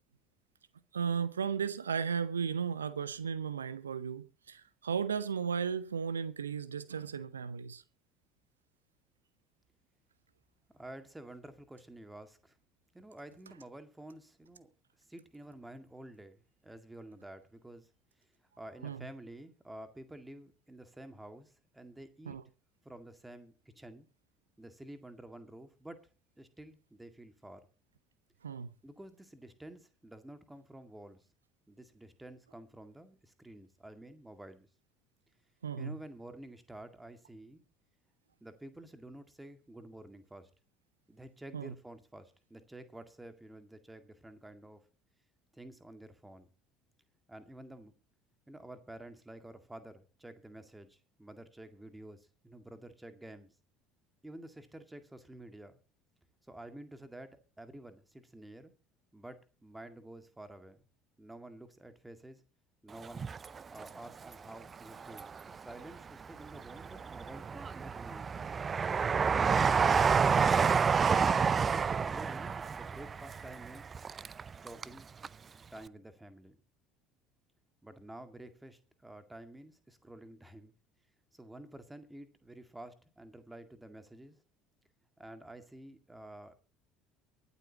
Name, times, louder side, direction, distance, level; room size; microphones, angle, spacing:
voice 1, 0.9-7.8 18.8-19.0 22.3-22.4 28.4-28.7 35.6-35.9 41.5-41.7, right 6 dB, 80° right, 0.6 m, -35 dB
voice 2, 10.7-12.6 12.9-14.7 15.0-17.9 18.6-22.4 22.8-24.1 24.6-26.1 26.4-27.6 28.8-31.3 31.7-34.7 35.8-37.6 38.4-40.5 41.1-44.8 45.5-46.5 47.3-47.9 48.5-53.5 54.2-55.7 56.5-58.7 59.1-60.8 61.2-62.4 62.8-63.3 63.7-68.3 71.7-73.9 74.6-75.1 75.7-76.6 77.8-80.7 81.3-84.4 85.2-86.6, right 1 dB, 10° right, 2.0 m, -50 dB
Train, 63.0-64.3 64.7-65.7 66.2-75.0 75.2-75.3, right 6 dB, 30° right, 0.5 m, -29 dB
23.5 x 8.2 x 2.9 m
figure-of-eight pair, 60°, 0 cm